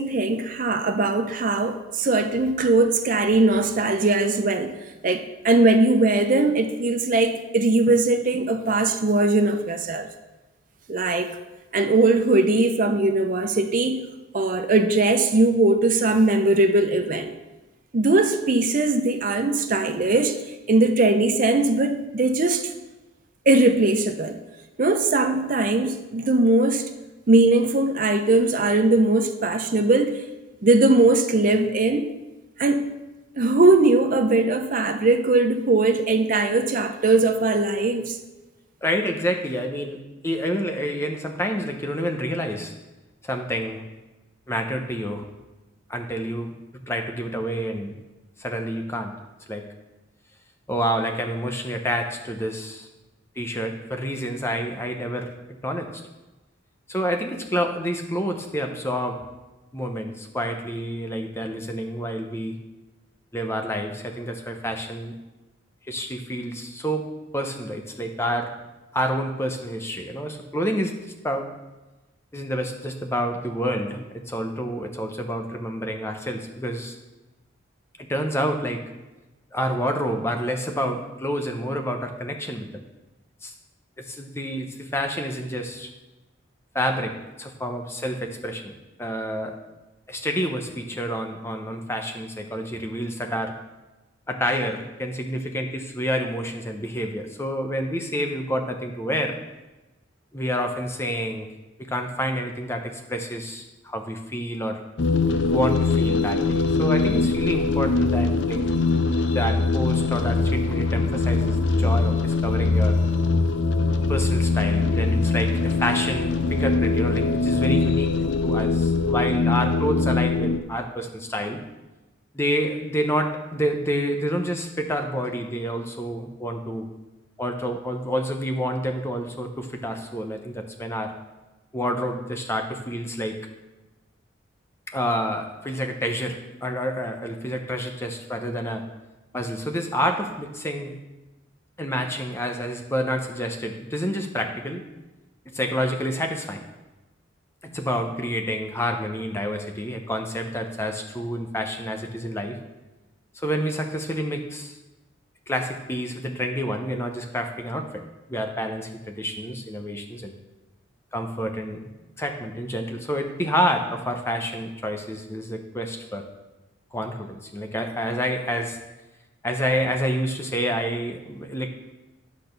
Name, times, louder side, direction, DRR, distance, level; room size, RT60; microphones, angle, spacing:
voice 1, 0.0-4.7 5.0-10.1 10.9-11.3 11.7-14.1 14.3-17.3 17.9-20.4 20.7-22.7 23.5-24.4 24.8-26.9 27.3-30.1 30.6-32.1 32.6-32.9 33.4-38.2, right 2 dB, 40° right, 7 dB, 0.5 m, -20 dB
voice 2, 38.8-42.8 43.2-43.8 44.5-45.3 45.9-46.6 46.9-48.0 48.4-49.2 49.5-49.8 50.7-52.9 53.4-56.1 56.9-59.4 59.7-62.7 63.3-65.1 65.9-68.6 68.9-71.6 72.3-77.0 78.0-78.9 79.5-82.7 83.4-83.5 84.0-85.9 86.7-89.6 90.1-93.6 94.3-99.5 100.3-101.5 101.8-104.8 105.5-108.6 109.3-113.1 114.1-118.2 118.4-121.6 122.3-126.9 127.4-131.2 131.7-133.4 134.9-138.9 139.3-141.0 141.8-144.9 145.5-146.6 147.6-152.6 153.3-154.8 155.5-158.0 158.3-160.4 161.1-161.9 162.2-166.3 166.9-168.8 169.4-171.7, equal, 15° left, 5 dB, 0.7 m, -28 dB
sound 1, 105.0-120.6, left 3 dB, 60° left, 0.6 m, -22 dB
10.5 x 4.2 x 6.7 m, 1.1 s
head